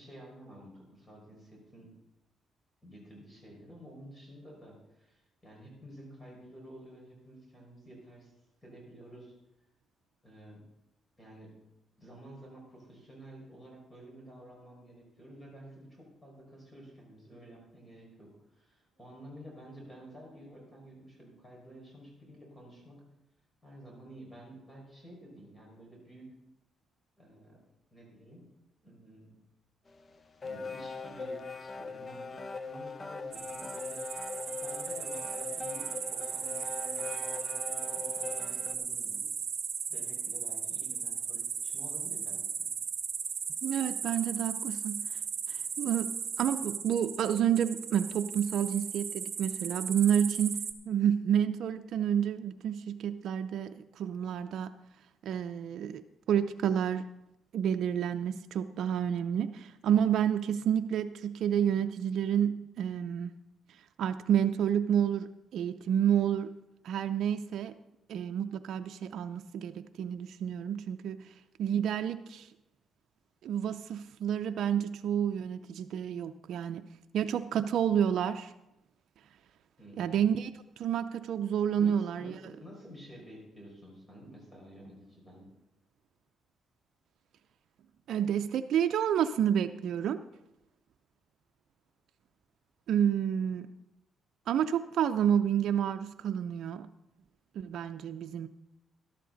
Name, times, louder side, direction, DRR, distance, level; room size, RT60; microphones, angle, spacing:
voice 1, 0.0-1.9 2.8-8.3 8.6-9.3 10.2-10.6 11.2-11.5 12.0-23.0 23.6-26.3 27.2-27.6 27.9-28.4 28.8-29.4 30.4-34.0 34.5-39.3 39.9-42.7 79.8-80.2 81.7-85.5, right 1 dB, 20° left, -2 dB, 5.3 m, -51 dB
sound 1, 29.9-38.7, left 4 dB, 35° left, 0.7 m, -41 dB
sound 2, 33.3-50.7, right 7 dB, 50° right, 1.1 m, -37 dB
voice 2, 43.6-45.0 45.8-46.1 46.4-50.6 50.9-54.7 55.2-57.1 57.5-63.3 64.0-66.5 66.8-67.7 68.1-71.2 71.6-72.5 73.4-76.8 77.1-78.5 80.0-82.4 88.1-90.2 92.9-93.7 94.5-96.9 97.6-98.5, right 9 dB, 70° right, 7 dB, 0.5 m, -29 dB
13.0 x 12.0 x 4.0 m, 0.88 s
cardioid pair, 90°, 0 cm